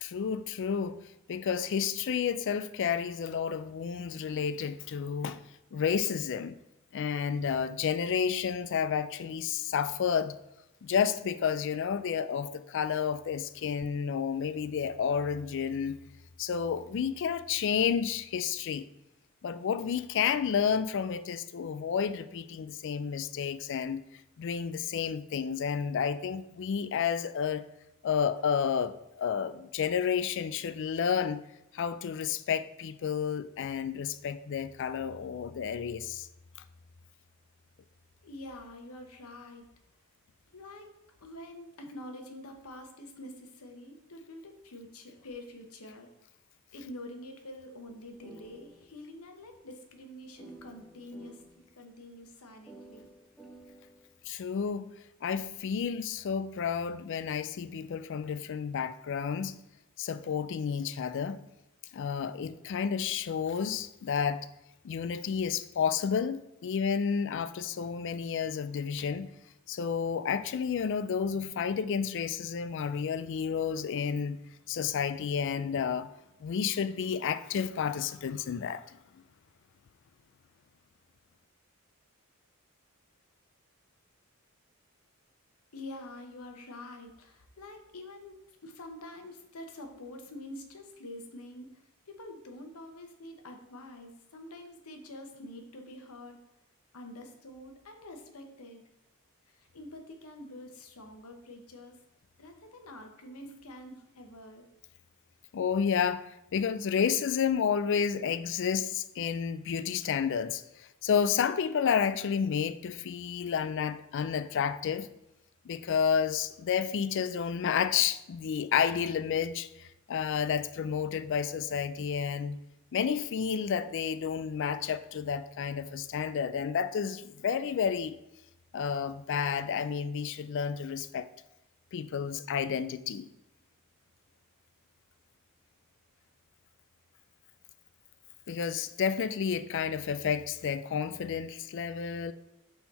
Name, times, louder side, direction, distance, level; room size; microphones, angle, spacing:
voice 1, 0.0-1.0 1.3-5.4 5.7-6.6 6.9-10.3 10.8-16.0 16.4-18.8 19.4-24.0 24.4-27.6 28.0-31.4 31.7-36.3 54.3-54.9 55.2-59.6 60.0-61.4 61.9-64.5 64.8-69.3 69.7-74.4 74.7-76.1 76.4-79.0 105.5-115.1 115.7-122.6 122.9-128.2 128.7-131.3 131.9-133.3 138.5-142.3, left 7 dB, 55° left, 0.3 m, -31 dB
voice 2, 38.2-39.7 40.5-46.1 46.7-53.1 85.7-96.4 96.9-98.8 99.5-102.0 102.4-104.7, left 1 dB, 75° left, 1.0 m, -46 dB
sound 1, 47.9-49.2 49.5-49.6 50.4-51.7 52.7-54.7, right 2 dB, ahead, 0.6 m, -53 dB
5.6 x 4.4 x 4.2 m
head